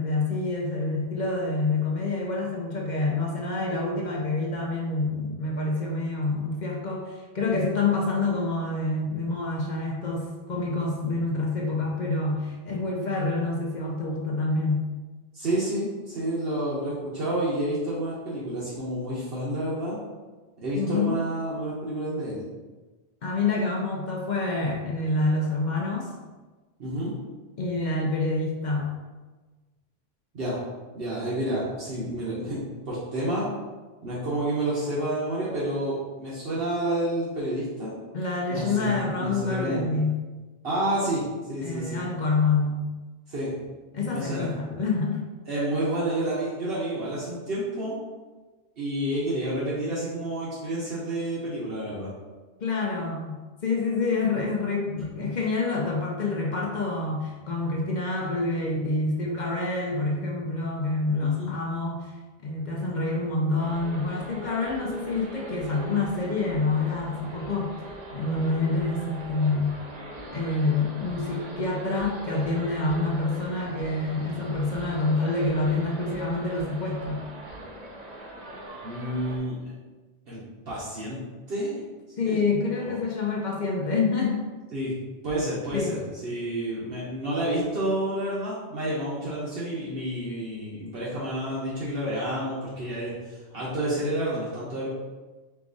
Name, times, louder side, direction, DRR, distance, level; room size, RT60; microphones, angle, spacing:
voice 1, 0.0-14.9 20.7-21.1 23.2-26.1 27.6-28.9 38.1-40.1 41.6-42.9 43.9-45.2 52.6-62.1 62.4-67.7 68.1-69.8 70.3-77.3 82.2-84.4 85.7-86.0, left 3 dB, 50° left, -2 dB, 0.7 m, -27 dB
voice 2, 15.3-20.0 20.6-22.4 26.8-27.1 30.3-30.6 30.9-33.5 34.0-37.9 38.5-39.9 40.6-42.0 43.3-43.5 44.1-44.5 45.5-48.0 48.8-52.1 61.2-61.5 78.8-79.6 80.3-81.2 81.5-81.7 82.3-82.4 82.8-83.0 84.7-84.9 85.2-94.9, right 1 dB, 65° right, -7 dB, 1.1 m, -29 dB
beer tent, 63.6-79.4, right 1 dB, 45° right, 0.8 m, -41 dB
4.6 x 2.4 x 3.8 m, 1.3 s
omnidirectional pair, 1.1 m